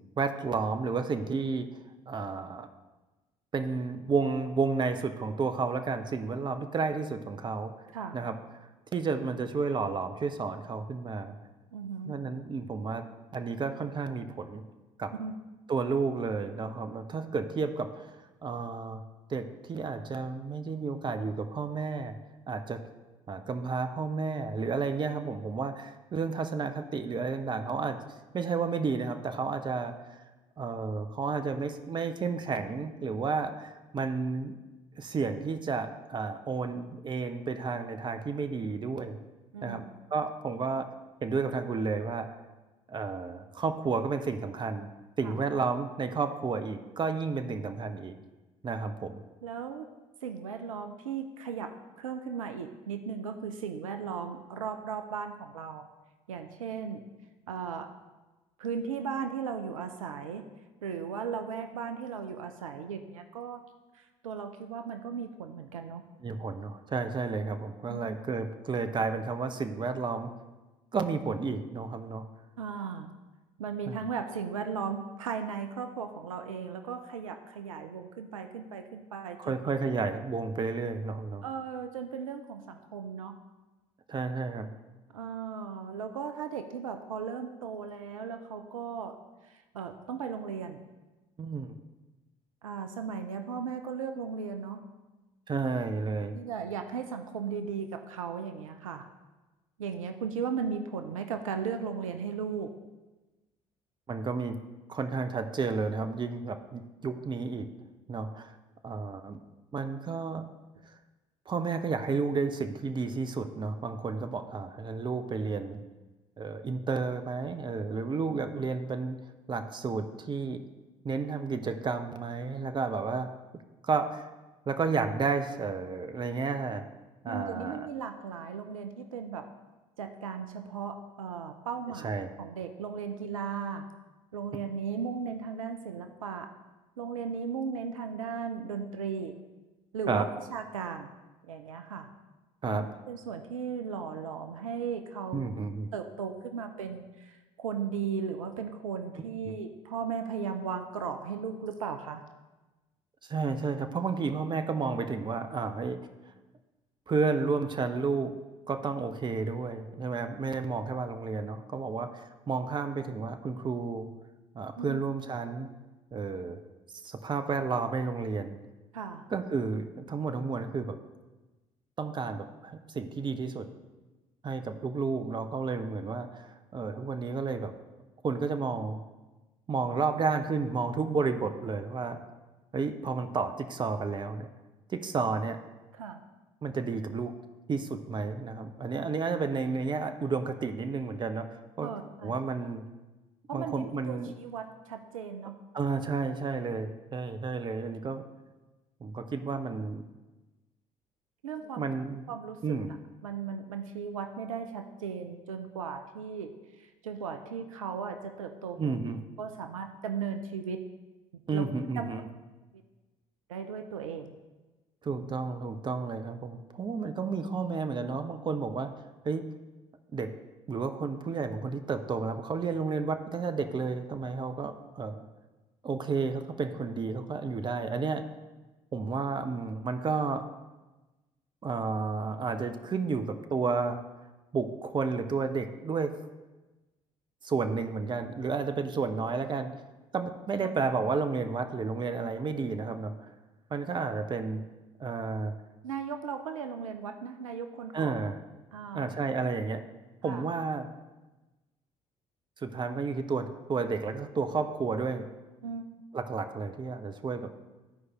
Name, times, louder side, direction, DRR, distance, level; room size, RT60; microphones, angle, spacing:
voice 1, 0.2-1.7 2.1-2.7 3.5-7.7 8.1-8.3 8.9-11.4 12.1-13.0 13.3-14.6 15.0-15.1 15.7-18.1 18.4-19.0 19.3-22.2 22.5-22.8 23.3-28.0 28.3-30.2 30.6-34.6 35.0-39.2 39.6-39.8 40.1-40.9 41.2-42.3 42.9-44.9 45.2-48.2 48.6-49.2 66.2-70.3 70.9-72.3 73.9-74.0 79.4-81.4 84.1-84.7 91.4-91.7 95.5-96.4 104.1-104.6 104.9-107.7 108.1-108.5 108.8-109.4 109.7-110.4 111.5-115.8 116.4-119.2 119.5-120.6 121.0-123.3 123.8-124.3 124.7-126.8 127.2-127.9 132.0-132.3 140.1-140.2 142.6-142.9 145.3-145.9 149.4-149.5 153.2-156.0 157.1-158.3 158.7-164.1 164.5-165.7 166.1-166.6 167.0-168.6 169.3-171.0 172.0-173.7 174.4-177.7 178.2-179.0 179.7-182.2 182.7-184.5 184.9-185.6 186.6-187.3 187.7-191.9 192.2-192.8 193.5-194.3 195.7-198.2 199.0-200.0 201.8-202.3 202.6-202.9 208.8-209.2 211.5-212.3 215.0-218.9 219.2-219.4 220.1-220.3 220.7-225.3 225.8-228.2 228.9-230.4 231.6-234.0 234.5-236.1 237.4-239.7 240.1-243.1 243.7-244.6 245.0-245.5 247.9-248.4 248.9-249.8 250.2-250.9 252.6-255.3 256.1-257.5, right 4 dB, 25° right, 8 dB, 0.6 m, -31 dB
voice 2, 11.7-12.1 15.2-15.4 39.5-39.8 45.2-45.3 49.4-49.9 50.2-51.7 52.0-55.9 56.3-57.0 57.5-57.9 58.6-60.4 60.8-63.6 63.9-66.0 67.9-68.0 72.6-73.1 73.6-79.6 79.8-79.9 81.4-83.4 85.1-89.2 89.4-90.8 92.6-94.8 96.3-99.1 99.8-102.7 127.3-129.5 130.0-133.9 134.3-136.5 137.0-139.4 139.9-141.1 141.4-142.1 142.7-145.4 145.9-152.2 164.8-165.0 168.9-169.3 185.9-186.2 191.8-192.4 193.5-195.6 201.4-201.9 202.3-202.8 203.2-206.5 206.8-208.8 209.4-210.8 211.3-211.7 212.0-212.2 213.5-214.3 240.6-240.7 245.8-248.1 248.7-249.1 250.2-250.4 255.6-255.9, right 6 dB, 75° right, 7 dB, 0.4 m, -36 dB
13.0 x 4.7 x 3.0 m, 1.1 s
figure-of-eight pair, 50°, 17 cm